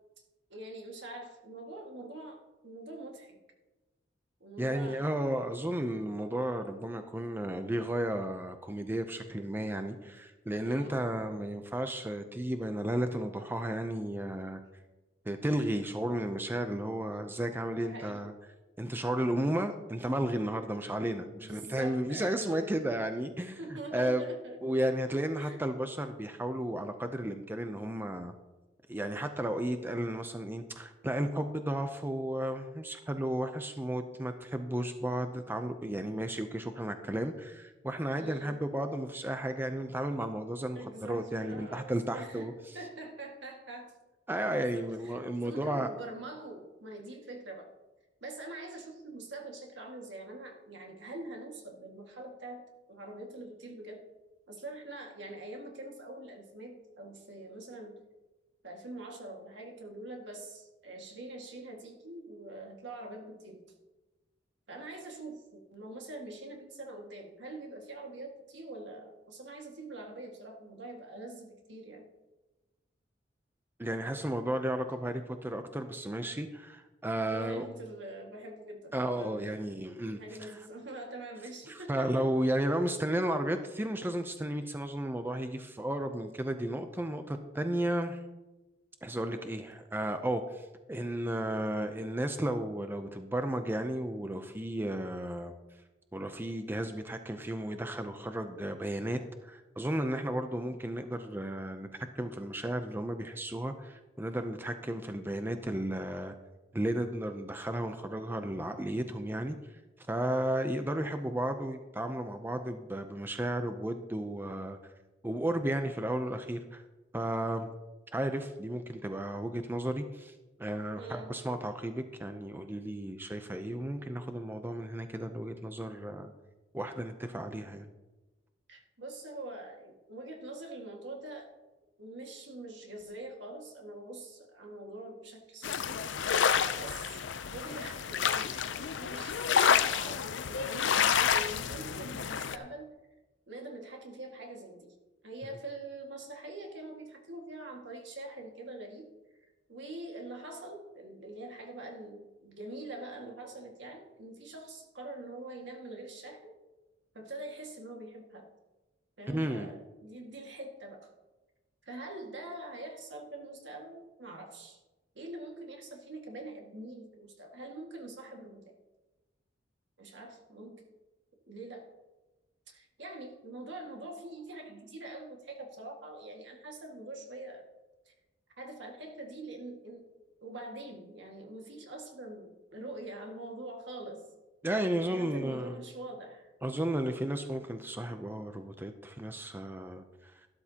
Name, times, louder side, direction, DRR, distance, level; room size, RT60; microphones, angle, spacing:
voice 1, 0.5-3.4 4.4-5.1 10.6-11.0 17.7-18.3 21.4-22.8 23.6-24.8 25.4-25.6 38.2-38.6 40.7-43.9 44.5-47.7 48.2-52.6 52.9-54.0 54.5-58.0 58.6-63.6 64.7-72.1 77.3-79.8 80.1-82.2 89.4-89.5 121.0-121.3 128.7-131.5 132.0-136.0 136.8-137.2 137.5-140.2 140.5-142.9 143.5-144.9 145.2-149.1 149.7-156.5 157.1-158.5 159.2-161.1 161.9-164.8 165.2-168.7 170.0-170.8 171.5-171.9 172.7-177.6 178.1-178.2 178.6-180.1 180.4-184.2 185.0-186.5, right 2 dB, 75° right, 1 dB, 1.9 m, -44 dB
voice 2, 4.6-14.6 15.2-18.3 18.8-23.6 23.9-24.3 24.6-28.3 28.9-42.8 44.3-45.9 73.8-77.7 78.9-80.5 81.7-88.2 89.0-95.6 96.1-101.9 102.1-106.3 106.7-109.6 110.0-114.9 115.2-116.8 117.1-117.7 118.1-126.3 126.7-127.9 159.3-159.7 184.6-185.8 186.6-190.3, right 1 dB, 10° right, 7 dB, 0.6 m, -33 dB
sound 1, 135.6-142.6, left 7 dB, 80° left, 0.5 m, -29 dB
13.0 x 12.5 x 2.9 m, 1.1 s
head